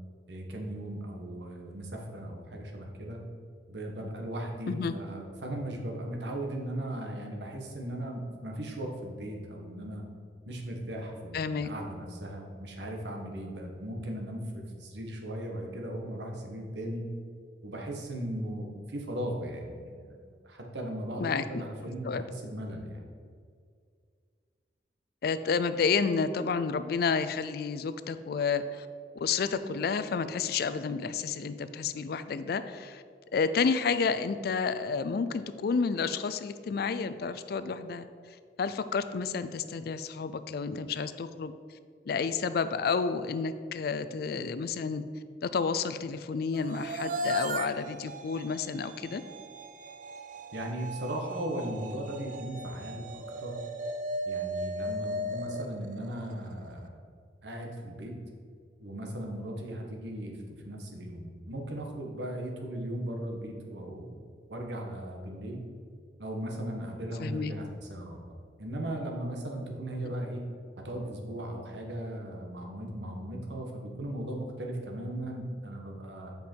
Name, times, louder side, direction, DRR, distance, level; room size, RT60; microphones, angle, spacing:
voice 1, 0.3-3.2 3.7-10.0 10.4-17.0 17.6-20.2 20.4-23.1 50.5-53.6 54.3-57.0 57.4-58.1 58.8-60.4 60.6-64.2 64.5-65.6 66.2-68.2 68.6-70.4 70.8-76.4, right 1 dB, 80° right, 1 dB, 1.2 m, -37 dB
voice 2, 11.3-11.7 21.2-21.6 22.0-22.2 25.2-28.9 29.2-33.0 33.3-38.1 38.6-41.5 42.1-45.0 45.4-49.2 67.2-67.5 70.0-70.1, left 5 dB, 60° left, 12 dB, 0.4 m, -30 dB
TV Sounds, 46.5-56.7, right 1 dB, 50° right, 0.4 m, -37 dB
7.5 x 5.4 x 4.4 m, 2.1 s
head